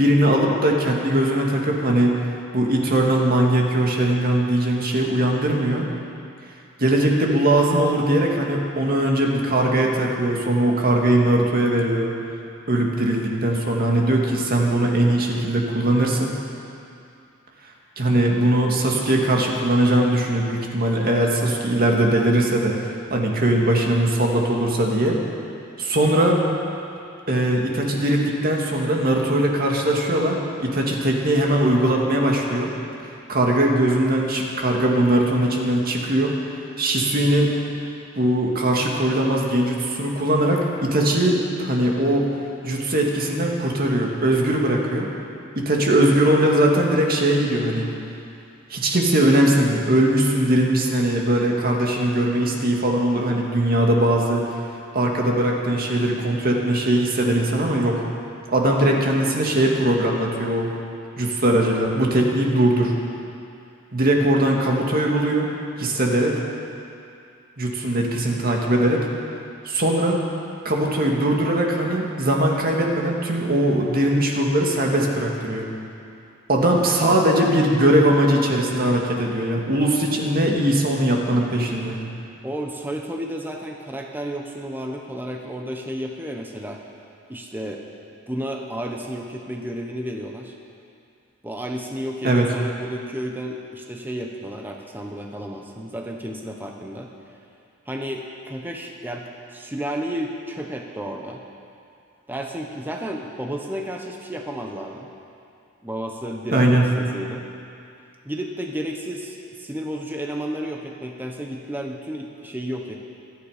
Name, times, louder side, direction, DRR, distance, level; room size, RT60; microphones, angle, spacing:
voice 1, 0.0-2.2 2.5-5.9 6.8-12.1 12.7-16.3 18.0-22.7 23.1-25.2 25.8-26.4 27.3-32.7 33.3-36.4 36.8-37.5 38.1-42.3 42.6-45.1 45.6-47.9 48.7-54.4 54.9-58.0 58.5-60.7 61.2-62.9 63.9-65.5 65.8-66.3 67.6-69.0 69.6-70.2 70.6-75.7 76.5-82.0 92.2-92.5 106.5-106.9, right 1 dB, 45° right, 0 dB, 2.1 m, -20 dB
voice 2, 82.4-86.8 87.3-87.8 88.3-90.5 91.4-97.1 97.9-101.4 102.3-105.1 105.8-107.4 108.2-113.0, equal, 10° right, 1 dB, 1.0 m, -32 dB
26.0 x 9.8 x 5.1 m, 2.5 s
head